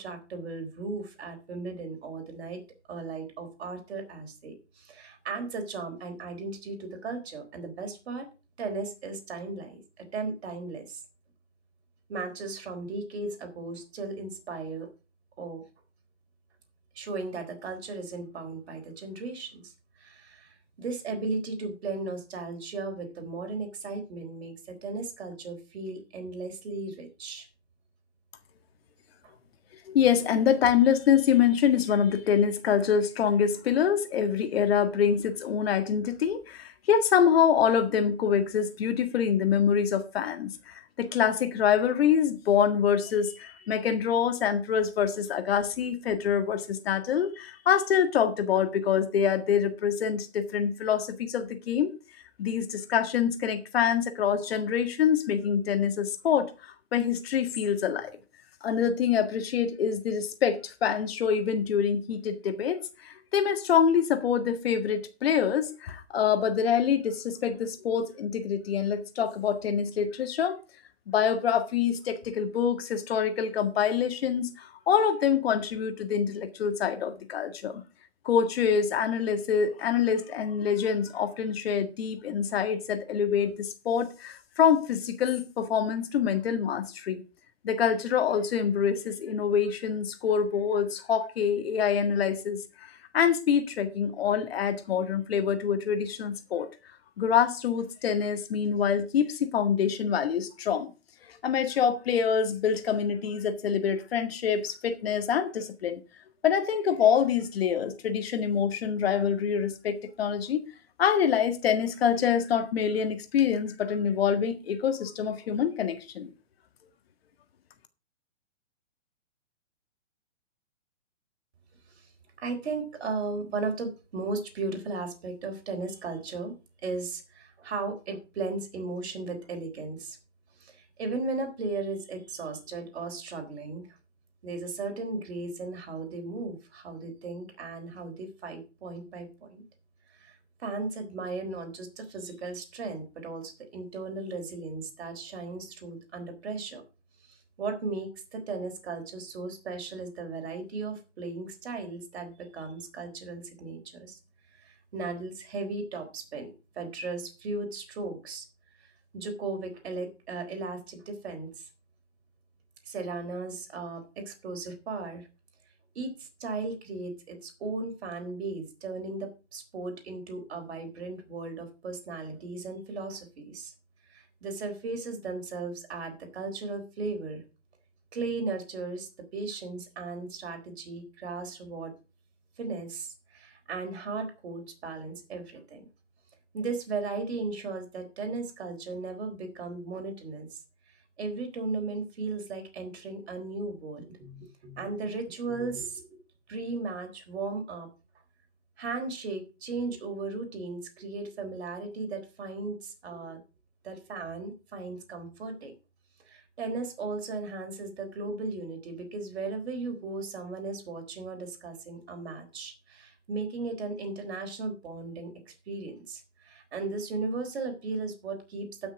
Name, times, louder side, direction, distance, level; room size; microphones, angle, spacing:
voice 1, 0.0-2.6 2.9-8.3 8.6-11.0 12.1-14.9 15.4-15.6 17.0-19.7 20.0-27.5 29.2-29.3 121.9-122.1 122.4-126.5 126.8-130.2 130.6-133.9 134.4-139.6 140.1-146.8 147.3-154.2 154.6-158.5 159.1-161.7 162.9-165.3 166.0-173.7 174.1-177.4 178.1-182.0 182.6-185.9 186.5-190.6 191.2-196.2 196.5-197.9 198.8-203.4 203.8-205.7 206.3-218.9, right 3 dB, 60° right, 4.0 m, -36 dB
voice 2, 29.9-51.9 52.4-58.1 58.6-70.6 71.1-77.8 78.3-87.2 87.6-96.7 97.2-100.9 101.3-106.0 106.4-110.7 111.0-116.3, left 8 dB, 55° left, 1.8 m, -26 dB
14.5 x 6.4 x 4.8 m
hypercardioid pair, 135°, 37 cm